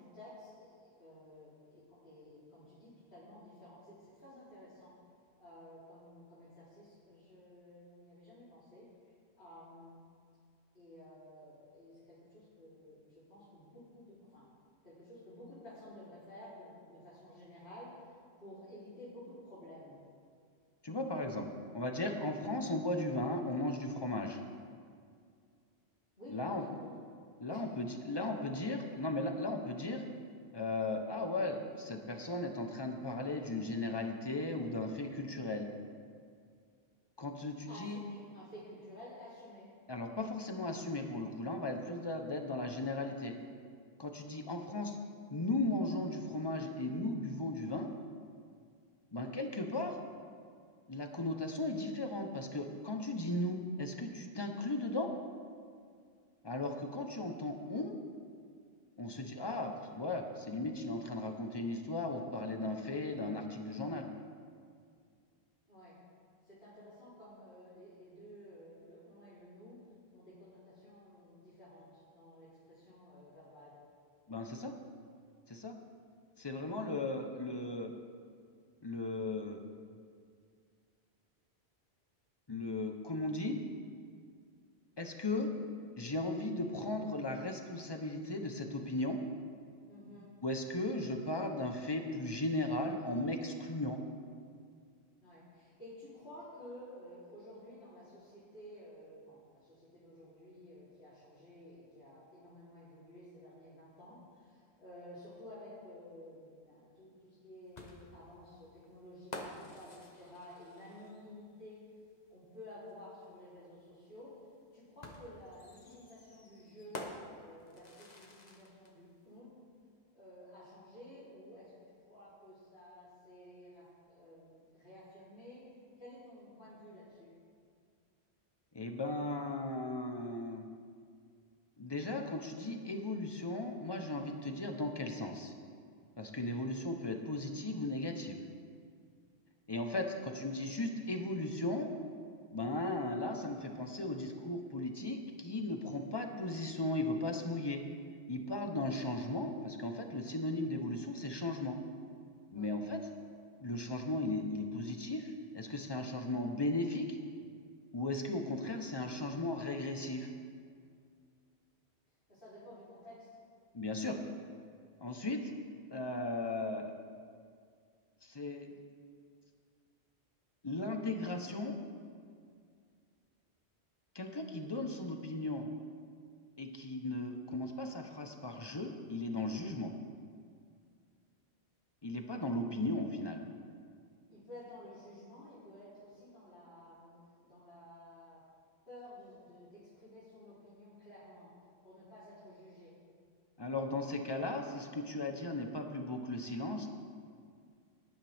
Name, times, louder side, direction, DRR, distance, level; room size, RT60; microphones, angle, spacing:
voice 1, 0.0-4.9 5.4-8.9 9.4-10.0 10.7-14.4 14.8-20.0 26.2-26.9 27.5-27.6 37.7-39.7 65.7-66.0 66.4-69.8 70.1-73.7 89.9-90.3 95.2-111.8 112.3-114.3 114.7-119.5 120.1-121.7 122.1-125.7 126.0-127.3 140.3-140.4 152.5-152.7 162.3-163.3 184.3-188.4 188.9-191.5 191.8-192.9, left 1 dB, 70° left, -13 dB, 3.9 m, -53 dB
voice 2, 20.8-21.5 21.7-24.4 26.3-26.6 27.4-30.0 30.5-35.7 37.2-38.0 39.9-43.3 44.0-45.0 45.3-47.9 49.1-50.0 50.9-55.1 56.4-57.9 59.0-64.1 74.3-74.7 75.5-75.8 76.4-77.9 78.8-79.6 82.5-83.6 85.0-85.5 86.0-89.2 90.4-94.0 128.7-130.7 131.8-135.5 136.2-138.4 139.7-141.9 142.5-147.8 148.3-151.8 152.5-153.0 153.6-157.2 157.9-160.3 163.7-164.2 165.0-165.5 165.9-166.9 168.2-168.7 170.6-171.7 174.1-175.7 176.6-179.9 182.0-183.4 193.6-196.9, left 2 dB, 25° left, 4 dB, 0.9 m, -36 dB
sound 1, 107.8-111.4 112.9-113.0 115.0-118.9, left 2 dB, 40° left, 1.2 m, -49 dB
17.0 x 10.5 x 3.5 m, 2.2 s
omnidirectional pair, 1.1 m